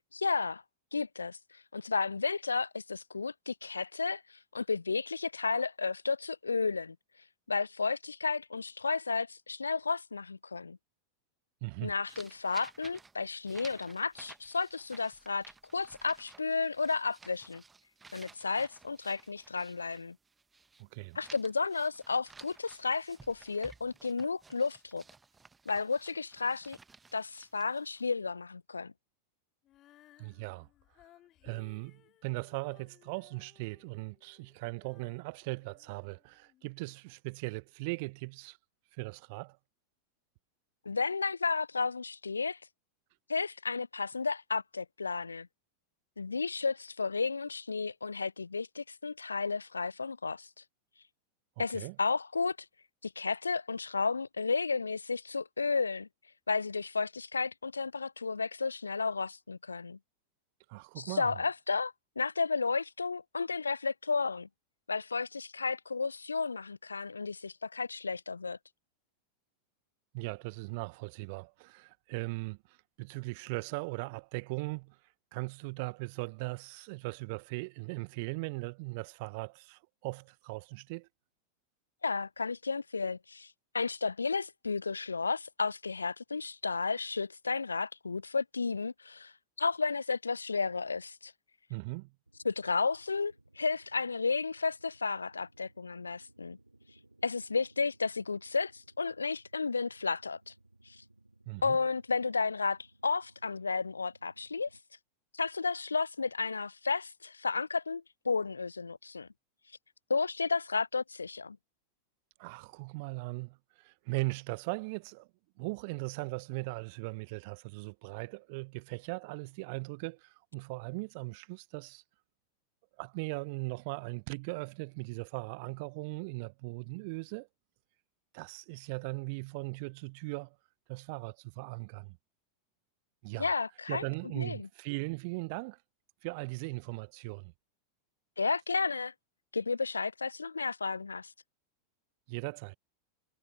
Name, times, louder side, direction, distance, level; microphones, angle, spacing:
voice 1, 0.1-0.6 0.9-1.4 1.7-4.2 4.5-7.0 7.5-10.8 11.8-15.4 15.7-17.6 18.1-20.2 21.1-25.0 25.7-26.8 27.1-28.9 40.9-42.6 43.3-45.5 46.2-50.5 51.6-52.6 53.0-56.1 56.5-60.0 61.0-64.5 64.9-68.6 82.0-89.3 89.6-91.3 92.4-96.6 97.2-100.5 100.9-101.0 101.6-104.7 105.3-109.3 110.1-111.6 133.4-134.0 134.3-134.7 138.4-139.1 139.5-141.3, left 4 dB, 75° left, 0.6 m, -32 dB
voice 2, 11.6-11.9 20.8-21.2 30.2-30.7 31.4-38.6 39.0-39.6 51.6-52.0 60.7-61.3 70.1-75.0 75.3-81.1 91.7-92.1 101.5-101.8 112.4-115.3 115.6-122.0 123.0-127.5 128.3-130.5 130.9-132.2 133.2-133.5 133.9-135.8 136.2-137.5 142.3-142.7, right 27 dB, 50° right, 1.0 m, -39 dB
sound 1, 12.1-20.8 21.1-28.1, right 4 dB, 15° right, 1.5 m, -56 dB
Female singing, 29.6-36.7, left 14 dB, 35° left, 2.3 m, -63 dB
sound 2, 92.3-104.8, right 2 dB, 85° right, 2.0 m, -64 dB
figure-of-eight pair, 90°, 0 cm